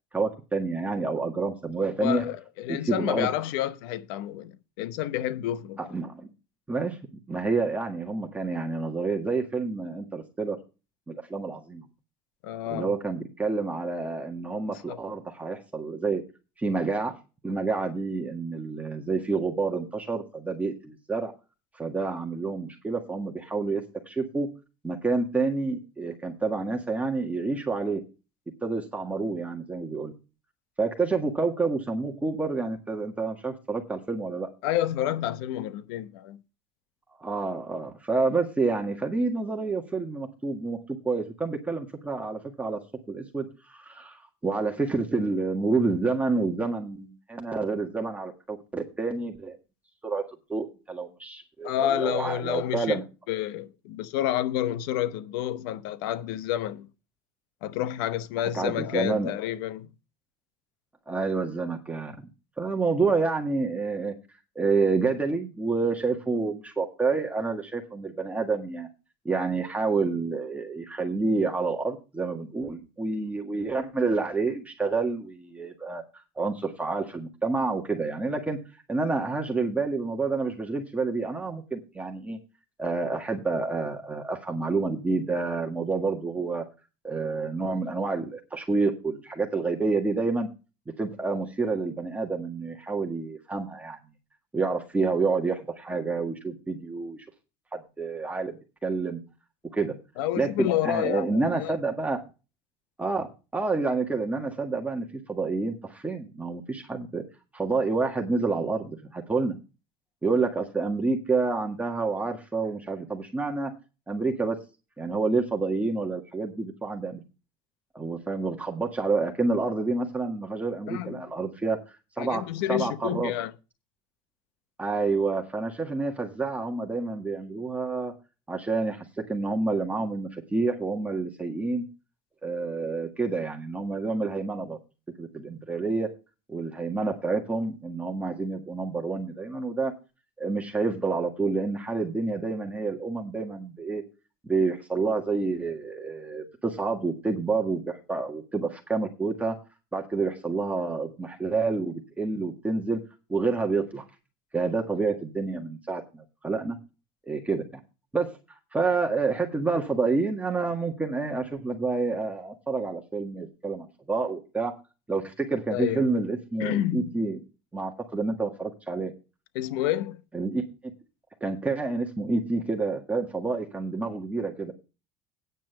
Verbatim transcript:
كواكب تانية يعني او اجرام سماويه تانية. هو الإنسان ما الارض. بيعرفش يقعد في حتة عموما يعني، الإنسان بيحب يفرق. آه، ما- ماشي، ما هي يعني هم كان يعني نظريه زي فيلم انترستيلر من الافلام العظيمه، اللي هو اه كان بيتكلم على ان هم في بالظبط. الارض هيحصل زي في مجاعه. المجاعه دي ان ال- زي في غبار انتشر فده بيقتل الزرع، فده عامل لهم مشكله، فهم بيحاولوا يستكشفوا مكان تاني إيه، كان تبع ناسا يعني يعيشوا عليه، يبتدوا يستعمروه يعني زي ما بيقولوا. فاكتشفوا كوكب وسموه كوبر. يعني انت انت مش عارف اتفرجت على الفيلم ولا لا؟ أيوة اتفرجت على الفيلم مرتين كمان. اه اه فبس يعني فدي نظريه وفيلم مكتوب ومكتوب كويس، وكان بيتكلم فكره على فكره على الثقب الاسود، وعلى فكرة ال- مرور الزمن، والزمن هنا غير الزمن على الكوكب الثاني، لأن سرعة الضوء أنت لو مش اه لو لو لو ع- لو لو فعلا مشيت ب- بسرعة أكبر من سرعة الضوء فأنت هتعدي الزمن، هتروح حاجة اسمها هتعدي الزمكان الزمن. تقريبا. أيوه الزمكان. فموضوع يعني آه، آه، جدلي وشايفه مش واقعي. أنا اللي شايفه إن البني آدم يعني يعني يحاول يخليه على الأرض زي ما بنقول، وي- ويعمل اللي عليه، يشتغل ويبقى عنصر فعال في المجتمع وكده يعني. لكن ان انا هشغل بالي بالموضوع ده، انا مش بشغلش بالي بيه. انا ممكن يعني ايه آه، احب آه، آه، افهم معلومه جديده. الموضوع برضو هو آه، نوع من انواع التشويق، والحاجات الغيبيه دي دايما بتبقى مثيره للبني ادم انه يحاول يفهمها يعني، ويعرف فيها، ويقعد يحضر حاحاجه ويشوف فيديو ويشوف حد عالم بيتكلم وكده. أو شوف لكن اللي وراه آه، يعني. ان انا اصدق بقى اه اه يعني كده ان انا اصدق بقى ان في فضائيين. طب فين؟ ما هو مفيش حد فضائي واحد نزل على الارض هاتهولنا. يقول لك اصل امريكا عندها وعارفه ومش عارف إيه. طب اشمعنى امريكا بس؟ يعني هو ليه الفضائيين ولا الحاجات دي بتروح عند امريكا؟ هو فاهم، ما بتخبطش على اكن الارض دي مثلا ما فيهاش غير امريكا. لا، الارض فيها حاجات سبع تثير سبع الشكوك قارات. يعني. ايوه، فانا شايف ان هي فزاعه هم دايما بيعملوها عشان يحسسك ان هم اللي معاهم المفاتيح وهم اللي سايقين. آه كده يعني ان هم لهم الهيمنه برضه، فكره الامبرياليه والهيمنه بتاعتهم، ان هم عايزين يبقوا نمبر واحد دايما. وده مش هيفضل على طول، لان حال الدنيا دايما هي الامم دايما بايه، بيحصل لها زي آه، بتصعد وبتكبر وبيحت- وبتبقى في كامل قوتها. بعد كده بيحصل لها اضمحلال وبتقل وبتنزل وغيرها بيطلع. فده طبيعه الدنيا من ساعه ما خلقنا إيه كده يعني. بس فحته بقى الفضائيين، انا ممكن ايه اشوف لك بقى ايه آه، اتفرج على فيلم يتكلم عن الفضاء وبتاع. لو تفتكر كان في أيوة. فيلم اللي اسمه الاي تي، ما اعتقد ان انت ما اتفرجتش عليه. اسمه إيه؟ الاي تي كان كائن اسمه اي تي كده، كائن فضائي كان دماغه كبيره كده.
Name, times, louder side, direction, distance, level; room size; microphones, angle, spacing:
voice 1, 0.1-2.3 2.7-3.3 5.9-6.3 6.7-7.0 7.3-10.6 11.1-11.8 12.7-16.2 16.6-17.1 17.4-21.3 21.7-24.5 24.8-28.0 28.6-30.1 30.8-34.5 37.2-42.8 43.1-49.6 50.0-50.2 50.5-53.0 58.5-59.3 61.1-62.1 62.6-64.1 64.5-68.9 69.2-76.0 76.3-82.4 82.8-86.6 87.0-90.5 91.0-94.0 94.5-97.2 97.7-98.5 98.8-99.2 99.7-99.9 100.4-102.2 103.0-103.3 103.5-107.2 107.5-109.5 110.2-113.7 114.1-114.6 115.0-117.2 117.9-123.3 124.8-128.1 128.5-131.9 132.4-134.8 135.2-136.1 136.5-139.9 140.4-144.0 144.4-149.6 149.9-153.0 153.3-154.0 154.5-156.8 157.2-157.6 158.1-164.7 165.1-167.4 167.7-169.1 170.3-170.6 171.4-174.7, right 3 dB, 10° right, 1.7 m, -28 dB
voice 2, 2.0-5.8 12.4-12.9 14.9-15.0 34.6-36.4 51.6-53.0 53.3-56.9 57.6-59.9 100.2-101.7 120.9-121.3 122.2-123.5 165.7-166.1 166.6-167.1 169.5-170.2, left 12 dB, 80° left, 0.9 m, -29 dB
9.4 x 6.0 x 7.0 m
supercardioid pair, 105°, 12 cm